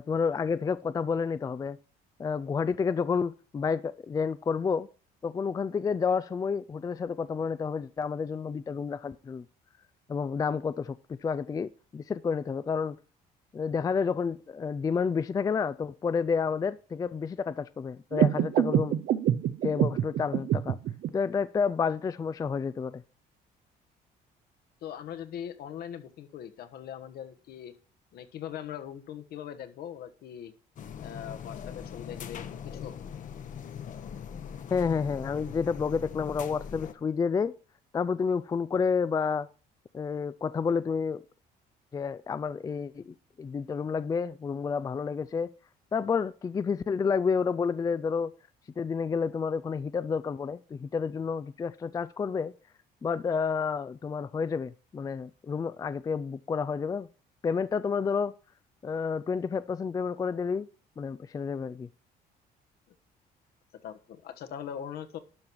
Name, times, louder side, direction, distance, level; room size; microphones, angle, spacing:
voice 1, 0.0-1.8 2.2-4.9 5.2-9.4 10.1-13.0 13.5-19.0 19.6-20.8 21.1-23.0 34.7-37.5 37.9-39.5 39.9-41.2 41.9-45.5 45.9-48.3 48.8-52.5 53.0-57.1 57.4-58.3 58.8-60.7 61.0-61.9, left 5 dB, 20° left, 0.3 m, -30 dB
sound 1, 18.1-21.1, right 10 dB, 70° right, 0.7 m, -26 dB
voice 2, 24.8-27.7 28.1-30.5 31.0-32.9 63.8-65.2, left 9 dB, 70° left, 1.2 m, -41 dB
sound 2, 30.8-36.9, left 7 dB, 50° left, 1.0 m, -41 dB
11.5 x 5.4 x 4.6 m
cardioid pair, 110°, 17 cm